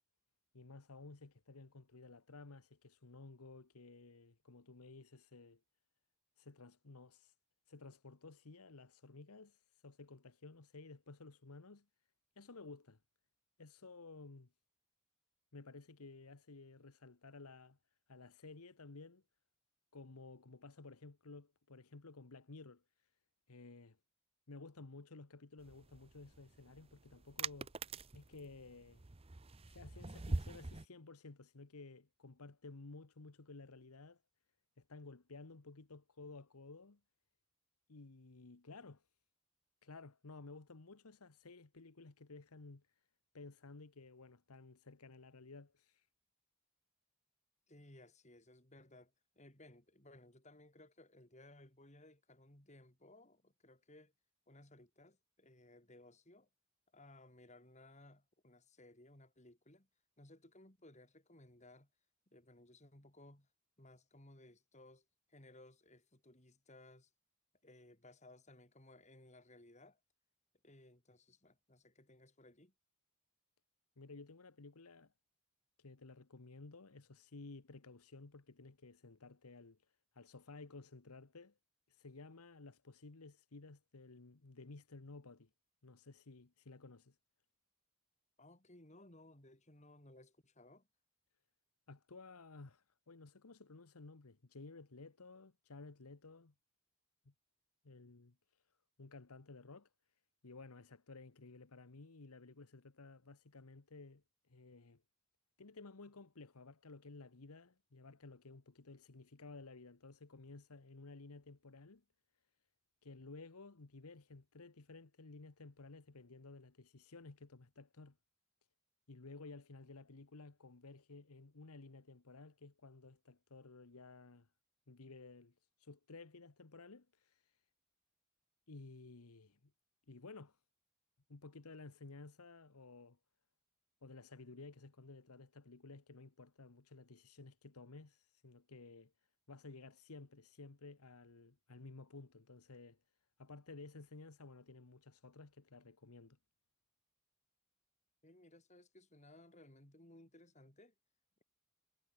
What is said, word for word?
Y más aún si es que está bien construida la trama, si es que es un hongo que, como tú me dices, se, se, trans- no, s- se transportó, sí, a las hormigas, o se contagió, no sé, y después a los humanos. Eso me gusta. Eso mm, me parece que hace resaltar a la, a la serie también, como, como pasa, por ejemplo, por ejemplo, con Black Mirror. Eh, Me gustan mucho los capítulos, me gustan mucho esos escenarios, porque tampoco es que sea ciencia ficción así cien por ciento, sino que comparte mucho, mucho con la realidad. Están golpeando un poquito codo a codo. Y claro, claro, no, me gustan mucho esas series, películas que te dejan pensando y que, bueno, están cercanas a la realidad. Sí, así es, es verdad. Eh, ven, bueno, yo también creo que el día de hoy voy a dedicar un tiempo, creo que unas horitas eh, de ocio a mirar una, una serie, una película. No sé, ¿tú qué me podrías recomendar? Eh, bueno, yo soy un poco más como de estos géneros eh, futuristas, eh, basados también como en la realidad. Eh, entonces, bueno, no sé qué tengas por allí. Mira, yo tengo una película que te la recomiendo, eso sí, precaución porque tienes que sentarte al, al sofá y concentrarte. Se llama Las posibles vidas del, de míster Nobody. No sé si, si la conoces. Ah, ok, no, no, de hecho no, no la he escuchado. Actúa, hoy no sé cómo se pronuncia el nombre, Jared Leto, Jared Leto, el, un cantante de rock. Y bueno, ese actor es increíble para mí y la película se trata básicamente, eh, tiene temas muy complejos, abarca lo que es la vida y abarca lo que es un poquito el significado de la vida. Entonces comienza en una línea temporal que luego diverge en tres diferentes líneas temporales dependiendo de las decisiones que toma este actor. Y luego ya al final de la película converge en una línea temporal, que es cuando este actor ya vive el- sus tres vidas temporales. Y, y bueno, un poquito de la enseñanza o, o de la sabiduría que se esconde detrás de esta película es que no importa mucho las decisiones que tomes, sino que vas a llegar siempre, siempre al, al mismo punto. Entonces, aparte de esa enseñanza, bueno, tienen muchas otras que te las recomiendo. Eh, mira, sabes que suena realmente muy interesante.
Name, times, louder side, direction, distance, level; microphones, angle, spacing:
voice 1, 0.5-5.6 6.4-7.3 7.7-11.9 12.4-13.0 13.6-14.5 15.5-17.8 18.1-19.2 19.9-22.8 23.5-24.0 24.5-27.7 28.1-29.1 29.7-34.2 34.8-37.0 37.9-39.0 39.8-42.8 43.3-46.0 74.0-75.1 75.8-79.8 80.1-81.6 81.9-85.5 85.8-87.1 91.9-96.5 97.2-97.3 97.8-98.4 99.0-99.9 100.4-104.2 104.5-105.0 105.6-112.0 113.0-118.2 119.1-124.5 124.9-125.5 125.8-127.4 128.7-129.7 130.1-130.6 131.3-133.2 134.0-139.1 139.5-143.0 143.4-146.4, left 3 dB, 85° left, 1.2 m, -55 dB
sound 1, 25.7-30.9, right 3 dB, 25° right, 0.7 m, -43 dB
voice 2, 47.7-54.1 54.5-56.5 56.9-59.9 60.2-61.9 62.3-63.5 63.8-67.1 67.6-70.0 70.6-72.7 88.4-90.9 148.2-150.9, left 1 dB, 30° left, 3.9 m, -61 dB
head